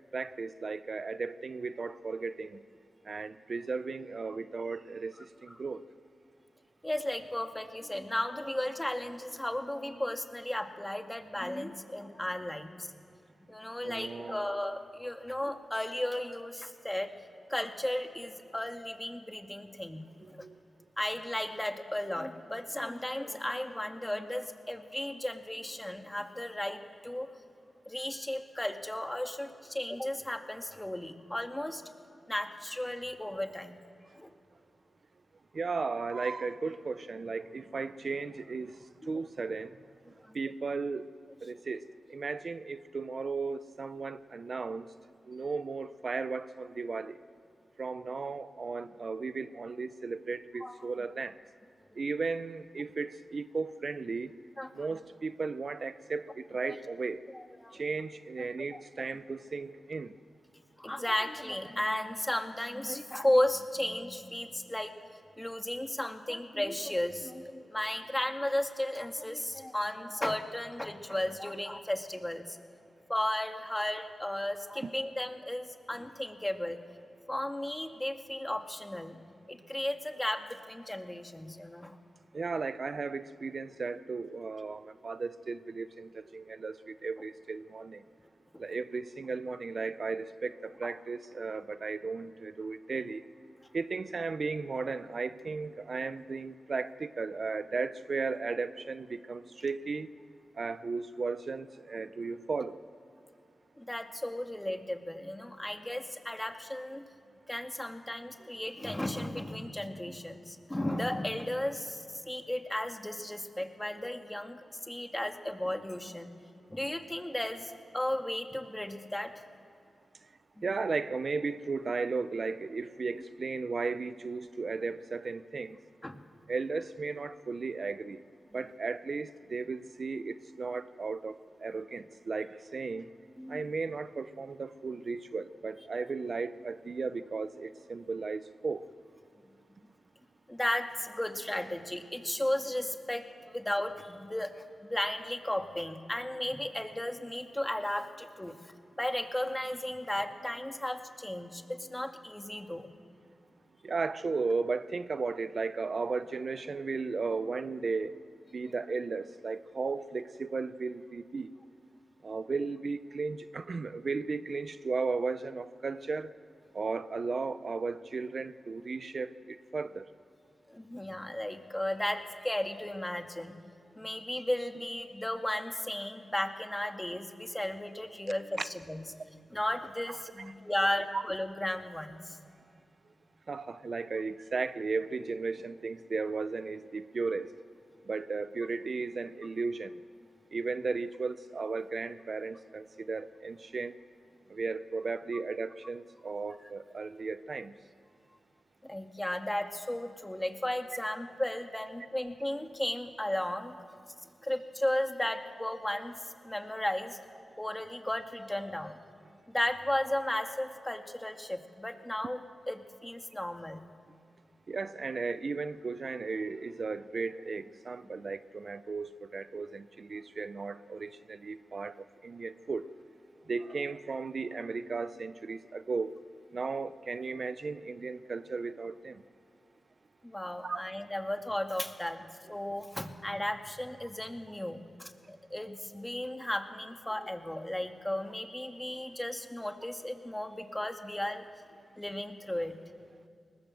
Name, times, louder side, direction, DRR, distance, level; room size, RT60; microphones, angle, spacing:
voice 1, 0.1-2.6 3.0-5.8 13.8-14.4 20.2-20.6 35.5-38.8 39.1-39.8 40.3-41.1 41.4-41.8 42.1-44.9 45.3-47.2 47.8-51.4 52.0-54.3 54.7-57.2 57.7-60.1 74.8-74.9 82.3-88.0 88.6-93.2 93.7-100.1 100.5-102.8 120.6-125.8 126.5-128.2 128.5-133.1 133.5-138.8 153.8-158.2 158.5-161.5 162.2-166.3 166.7-170.1 180.1-180.2 180.5-180.9 181.1-181.2 183.5-187.5 188.1-190.0 190.5-194.0 194.5-197.7 214.7-222.8 223.5-226.2 226.5-229.2 230.6-230.8, right 4 dB, 65° right, 14 dB, 0.7 m, -35 dB
voice 2, 6.8-12.9 13.4-17.1 17.5-20.5 21.0-27.3 27.9-31.8 32.3-33.8 34.2-34.3 39.0-39.2 40.2-40.4 50.6-50.8 54.6-54.9 56.6-56.8 57.3-57.8 58.7-59.1 60.8-64.9 65.4-72.6 73.1-76.8 77.3-79.2 79.5-82.0 90.8-90.9 103.8-107.0 107.5-116.3 116.7-119.3 120.6-120.7 126.0-126.2 133.4-133.6 140.5-152.9 170.7-173.5 174.0-179.0 179.5-182.4 198.8-203.8 204.4-206.1 206.4-207.2 207.6-209.0 209.5-212.4 212.7-213.8 230.2-232.2 232.5-241.4 242.0-242.8, left 1 dB, 15° left, 5 dB, 2.2 m, -35 dB
21.5 x 19.5 x 7.7 m, 2.5 s
cardioid pair, 40°, 0 cm